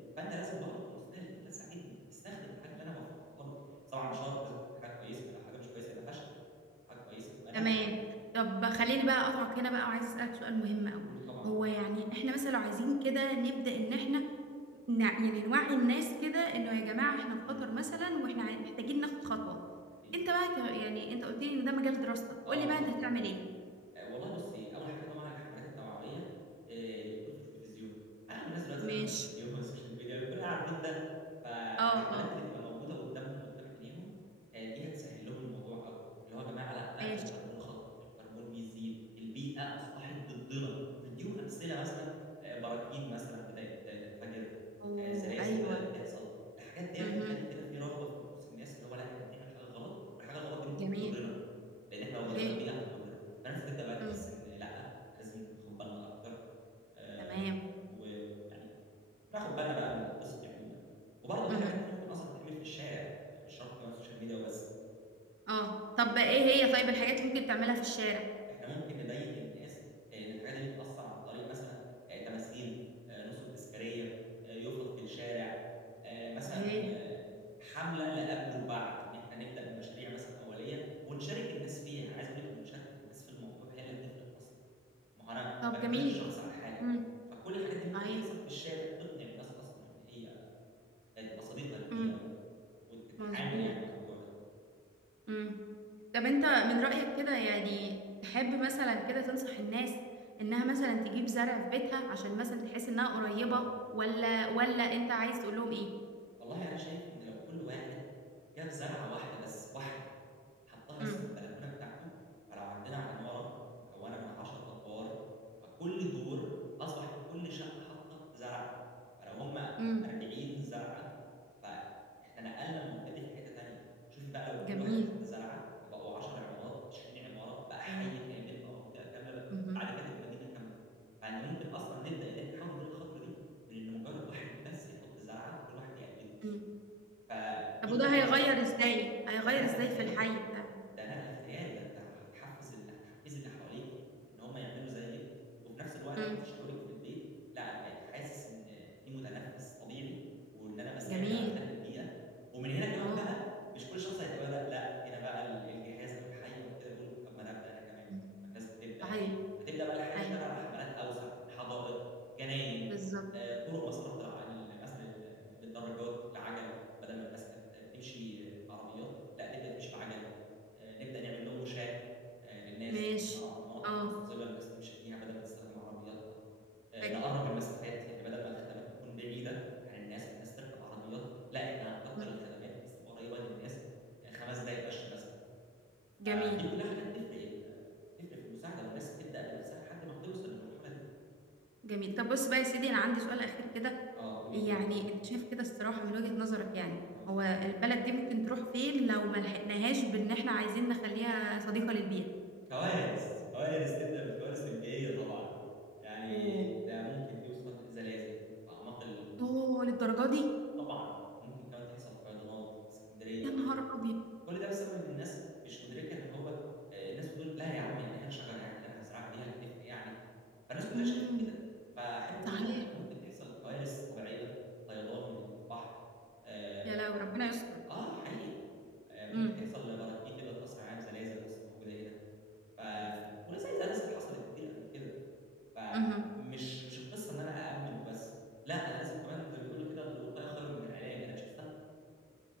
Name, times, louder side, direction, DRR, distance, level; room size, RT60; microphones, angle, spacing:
voice 1, 0.2-3.0 3.3-3.5 3.9-6.3 6.9-7.8 11.0-11.5 17.4-17.7 20.0-20.2 22.4-22.9 23.9-26.2 26.7-27.9 28.3-31.0 31.4-34.1 34.5-36.0 36.2-40.7 41.0-42.1 42.4-44.5 45.0-46.3 46.5-48.1 48.4-49.9 50.2-51.3 51.9-53.2 53.4-54.8 55.1-56.3 56.9-57.6 57.9-58.7 59.3-60.8 61.2-63.0 63.3-64.6 68.5-69.8 70.1-71.8 72.1-72.7 73.1-74.1 74.4-75.5 76.0-77.2 77.6-80.8 81.0-84.5 85.1-86.8 87.4-90.4 91.1-92.3 92.9-93.0 93.2-94.3 103.4-103.6 106.4-108.0 108.5-110.0 110.7-112.1 112.5-113.4 113.9-115.1 115.8-116.4 116.8-118.7 119.2-119.7 120.0-121.0 121.6-121.8 122.2-123.8 124.1-125.6 125.8-129.4 129.7-130.7 131.2-133.3 133.7-136.3 137.3-138.5 139.4-140.2 140.9-143.8 144.3-145.2 145.6-147.2 147.5-150.1 150.5-152.0 152.5-153.4 153.7-158.1 158.4-159.3 159.7-161.9 162.3-162.9 163.3-166.7 167.0-167.4 167.7-169.1 169.4-170.2 170.8-171.9 172.4-176.1 176.9-179.6 179.8-181.2 181.5-183.8 184.2-185.2 186.2-187.8 188.2-191.0 194.1-194.8 197.1-197.3 202.7-203.3 203.5-205.5 206.0-208.3 208.7-209.3 209.8-209.9 210.8-211.1 211.4-213.7 214.5-215.4 215.6-216.5 216.9-220.1 220.7-221.5 221.9-224.5 224.9-225.9 226.4-226.9 227.9-228.5 229.1-232.1 232.8-235.1 235.7-236.1 236.3-238.3 238.6-241.7, right 1 dB, 35° right, -4 dB, 1.8 m, -43 dB
voice 2, 7.5-7.9 8.3-11.0 11.4-14.2 14.9-19.6 20.1-22.2 22.5-23.4 28.8-29.3 31.8-32.3 37.0-37.2 44.8-45.8 47.0-47.4 50.8-51.1 52.3-52.5 54.0-54.2 57.2-57.6 61.5-61.7 65.5-65.7 66.0-68.2 76.5-76.9 85.6-86.2 86.8-87.0 87.9-88.2 91.9-92.1 93.2-93.7 95.3-95.5 96.1-98.0 98.2-99.9 100.4-103.7 103.9-105.9 111.0-111.2 119.8-120.0 124.6-125.1 127.9-128.2 129.5-129.8 136.4-136.6 137.8-140.8 146.2-146.4 151.1-151.5 153.0-153.3 158.1-158.3 159.0-159.3 160.2-160.4 162.9-163.2 172.9-173.4 173.8-174.1 177.0-177.1 182.2-182.3 186.2-186.6 191.8-193.9 194.5-197.0 197.3-202.3 206.3-206.7 209.4-210.5 213.4-214.1 220.9-221.5 222.5-222.8 226.8-227.6 229.3-229.6 235.9-236.2, right 2 dB, 60° right, 6 dB, 0.8 m, -34 dB
6.8 x 5.0 x 7.1 m, 2.2 s
head